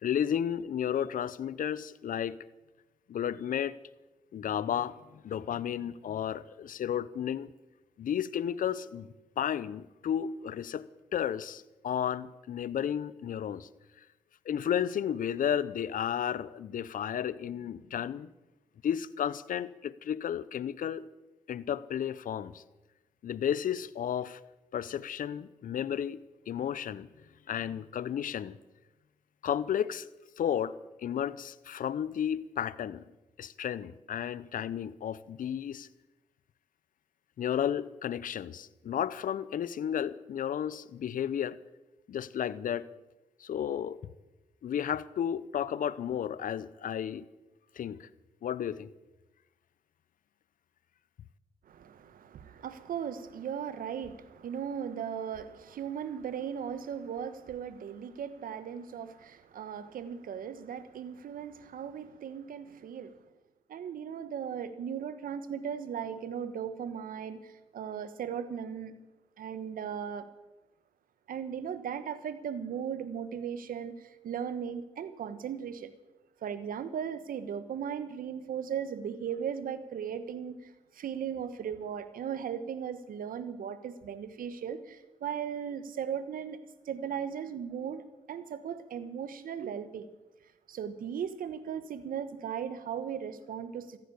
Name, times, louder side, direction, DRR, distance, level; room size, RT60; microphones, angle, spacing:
voice 1, 0.0-2.4 3.1-3.8 4.3-7.5 8.0-13.7 14.5-18.3 18.8-21.1 21.5-22.6 23.2-24.4 24.7-27.1 27.5-28.6 29.4-30.1 30.4-33.0 33.4-35.9 37.4-41.6 42.1-42.9 43.4-44.0 44.6-47.2 47.7-48.1 48.4-48.9, left 9 dB, 65° left, 18 dB, 0.7 m, -33 dB
voice 2, 51.7-63.1 63.7-69.0 69.4-70.3 71.3-75.9 76.4-86.6 86.8-90.1 90.7-94.0, right 8 dB, 75° right, 13 dB, 1.2 m, -37 dB
15.0 x 10.5 x 8.6 m, 1.1 s
supercardioid pair, 45°, 15 cm